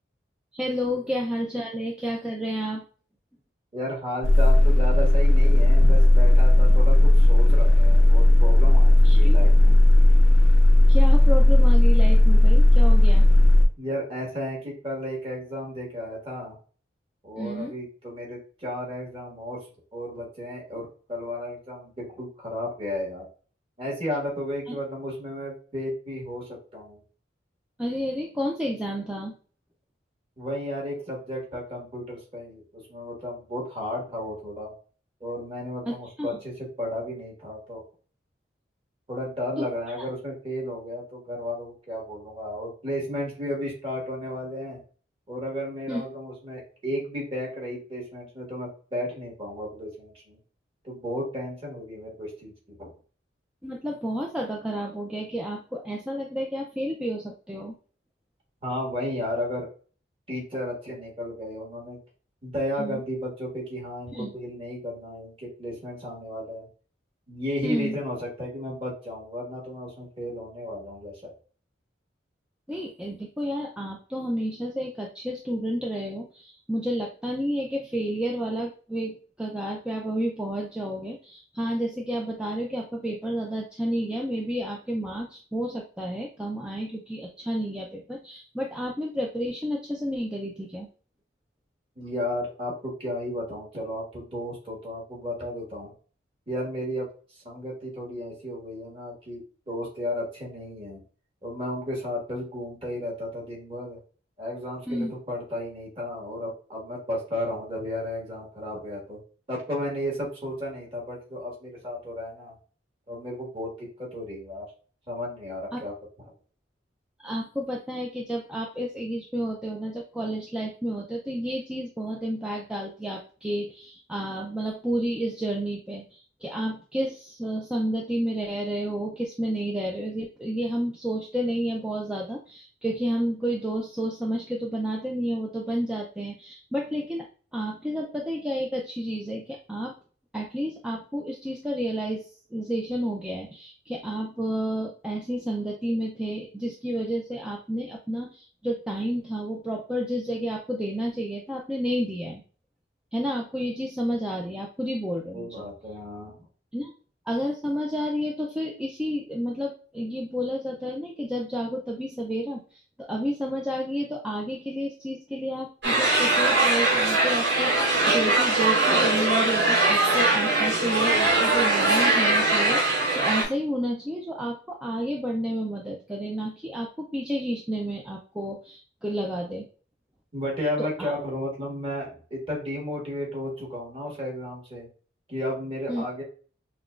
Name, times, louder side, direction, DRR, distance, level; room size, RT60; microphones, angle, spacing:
voice 1, 0.5-2.8 9.0-9.4 10.9-13.2 17.4-17.7 24.7-24.8 27.8-29.4 35.9-36.4 39.6-39.7 45.9-46.0 53.6-57.8 62.8-63.0 64.1-64.3 67.6-68.0 72.7-90.9 104.9-105.1 115.7-115.8 117.2-137.3 137.5-139.9 140.3-152.4 153.1-155.7 156.7-156.9 157.3-179.7 180.8-181.1 185.9-186.0, equal, 5° right, -2 dB, 0.4 m, -30 dB
voice 2, 3.7-9.7 13.8-16.5 17.2-19.6 19.9-23.3 23.8-27.0 30.4-34.7 35.2-37.8 39.1-44.8 45.3-50.4 50.8-52.9 58.6-59.7 60.3-62.0 62.4-66.7 67.3-71.3 92.0-95.9 96.5-101.0 101.4-104.0 104.4-109.2 109.5-112.5 113.1-114.6 115.1-115.9 155.3-156.4 180.3-184.9 185.3-186.2, left 1 dB, 30° right, -3 dB, 1.5 m, -33 dB
sound 1, 4.2-13.6, left 1 dB, 90° left, 0.6 m, -15 dB
sound 2, 165.8-173.4, right 2 dB, 60° right, 1.8 m, -21 dB
5.7 x 2.3 x 2.4 m, 0.40 s
head